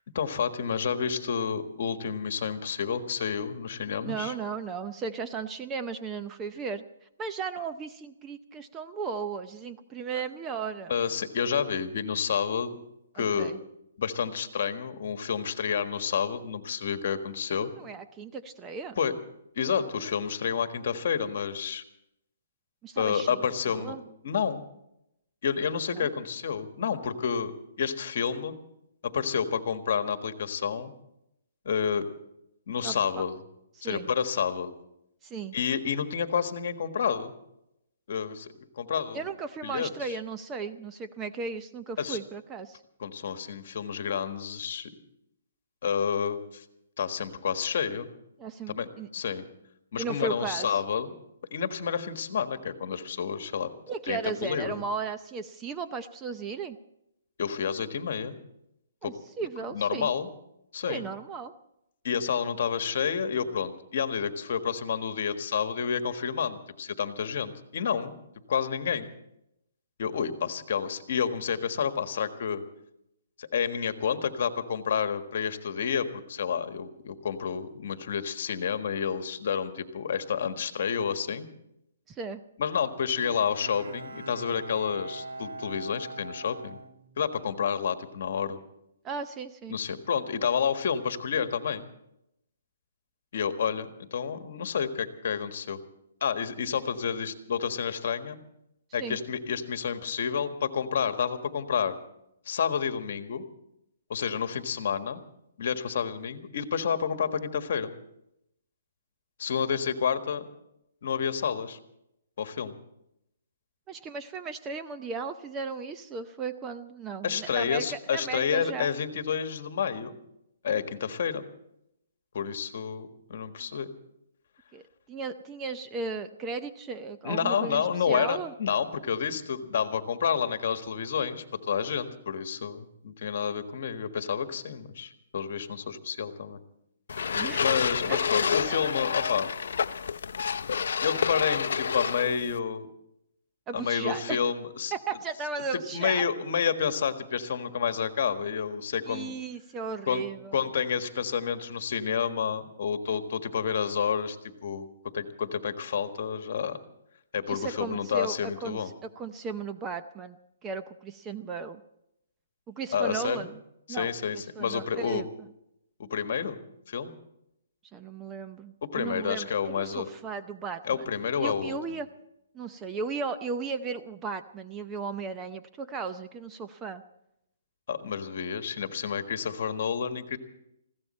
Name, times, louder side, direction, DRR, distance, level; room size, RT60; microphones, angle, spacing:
voice 1, 0.1-4.3 10.9-12.8 13.1-13.5 14.0-17.7 19.0-19.1 19.5-21.8 23.0-23.9 24.2-24.6 25.4-27.5 27.8-28.5 29.0-30.9 31.6-32.1 32.7-33.3 33.8-34.7 35.5-37.3 38.1-38.5 38.8-39.2 39.6-39.9 42.0-42.2 43.0-44.9 45.8-46.6 47.0-48.1 48.7-49.4 49.9-51.1 51.5-53.7 54.1-54.8 57.4-58.4 59.0-59.1 59.7-60.3 60.7-61.0 62.0-68.1 68.5-69.1 70.0-72.6 73.4-81.5 82.6-86.8 87.2-88.6 89.7-91.9 93.3-95.8 96.2-98.4 98.9-102.0 102.5-103.4 104.1-105.2 105.6-107.9 109.4-110.5 111.0-111.8 112.4-112.7 117.2-120.2 120.6-121.4 122.3-123.9 127.2-136.6 137.6-139.5 141.0-142.9 143.7-144.9 145.9-149.4 150.1-150.2 150.5-154.4 154.6-154.9 155.1-156.8 157.3-158.9 162.9-163.4 163.9-165.2 166.0-166.6 166.9-167.1 168.8-170.1 170.8-171.8 177.9-180.4, left 7 dB, 55° left, 9 dB, 1.6 m, -29 dB
voice 2, 4.0-6.8 7.2-10.9 13.2-13.6 17.8-19.0 22.8-24.0 25.9-26.1 32.8-33.2 33.8-34.1 35.2-35.6 39.1-42.8 48.4-49.1 50.0-50.8 53.9-56.8 59.0-60.1 60.9-61.5 82.2-82.4 89.0-89.8 99.0-99.2 113.9-118.9 124.7-124.8 125.1-128.5 137.3-137.7 138.1-138.8 143.7-144.4 144.9-146.2 149.1-150.6 157.5-161.8 162.7-163.6 163.9-165.3 167.9-171.0 171.4-172.1 172.5-177.0, right 5 dB, 15° right, 9 dB, 0.6 m, -36 dB
Bowed string instrument, 83.2-87.7 88.1-88.2, right 3 dB, 85° right, 1.5 m, -42 dB
sound 1, 137.1-142.6, left 6 dB, 70° left, 0.5 m, -29 dB
20.5 x 16.0 x 4.3 m, 0.80 s
hypercardioid pair, 165°, 0 cm